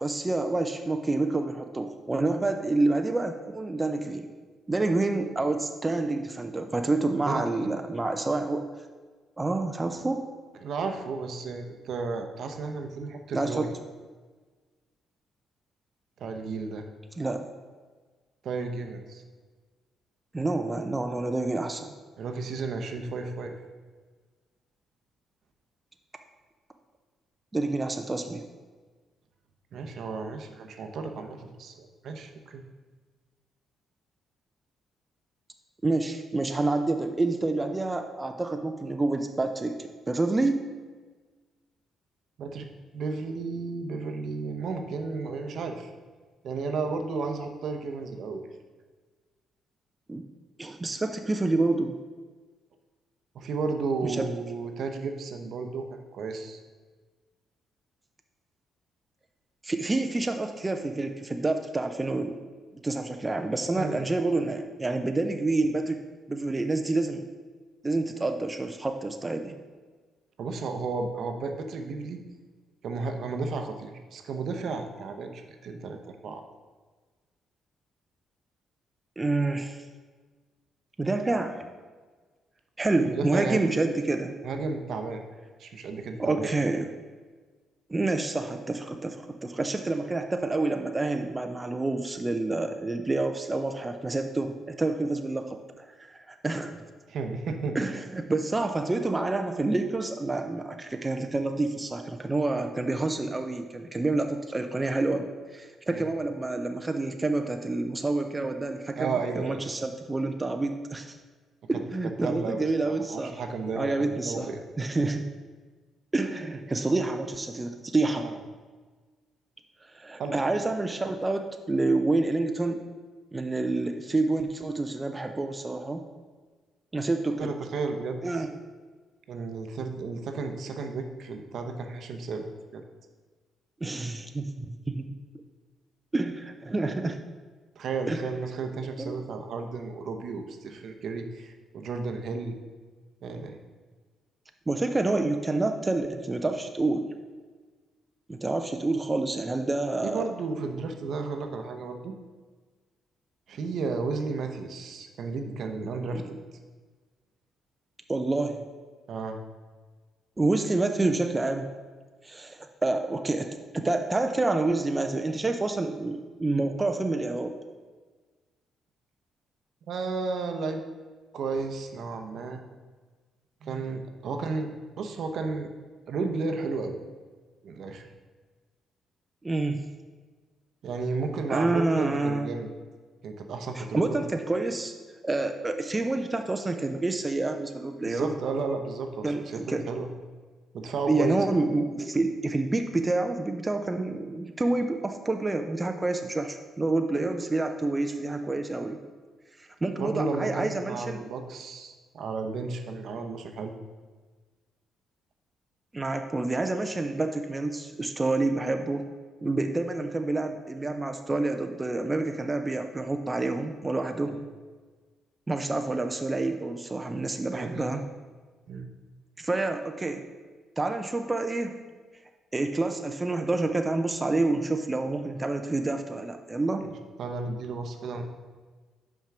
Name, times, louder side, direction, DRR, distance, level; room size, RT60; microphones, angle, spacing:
voice 1, 0.0-4.3 4.7-8.7 9.4-10.2 13.3-13.7 17.2-17.4 20.3-21.9 27.5-28.4 35.8-40.6 50.1-50.2 50.6-52.0 54.0-54.3 59.6-62.4 62.7-66.0 66.3-67.3 67.8-69.5 79.2-79.8 81.0-81.7 82.8-84.3 86.2-86.8 87.9-96.7 97.7-111.1 111.7-113.4 113.7-115.3 116.1-118.3 119.9-122.8 123.3-126.0 126.9-127.5 128.2-128.5 133.8-135.1 136.1-137.2 138.1-138.2 139.0-139.1 144.7-147.1 148.3-150.3 156.1-156.2 158.1-158.6 160.4-161.7 162.2-167.6 179.4-179.8 181.5-182.5 183.8-184.9 185.2-188.3 189.2-189.9 191.1-199.0 199.8-201.2 205.9-209.1 209.4-214.4 215.5-218.1 219.4-220.2 220.8-221.8 222.5-226.9, right 2 dB, 20° right, 5 dB, 0.5 m, -28 dB
voice 2, 7.2-7.8 10.6-13.7 16.2-16.8 18.4-19.2 22.2-23.5 29.7-32.6 42.4-45.9 46.4-48.4 53.3-56.6 63.7-64.1 70.4-72.2 72.8-76.4 83.0-83.6 84.4-85.2 85.6-86.5 97.1-97.8 105.9-106.1 109.0-109.6 112.2-114.6 118.2-118.3 120.2-120.4 127.4-128.5 129.3-132.5 132.7-132.8 137.8-142.5 143.2-143.6 150.0-152.1 153.5-156.4 159.1-159.4 169.9-170.8 171.3-172.6 173.6-174.7 175.0-175.7 176.1-177.0 177.6-178.1 180.8-182.7 183.2-184.2 188.0-190.1 190.7-191.4 200.0-203.7 214.2-214.4 217.5-217.9 218.7-218.9 226.8-226.9 227.2-228.2, right 4 dB, 65° right, 5 dB, 0.8 m, -33 dB
5.8 x 4.5 x 6.0 m, 1.4 s
cardioid pair, 90°, 0 cm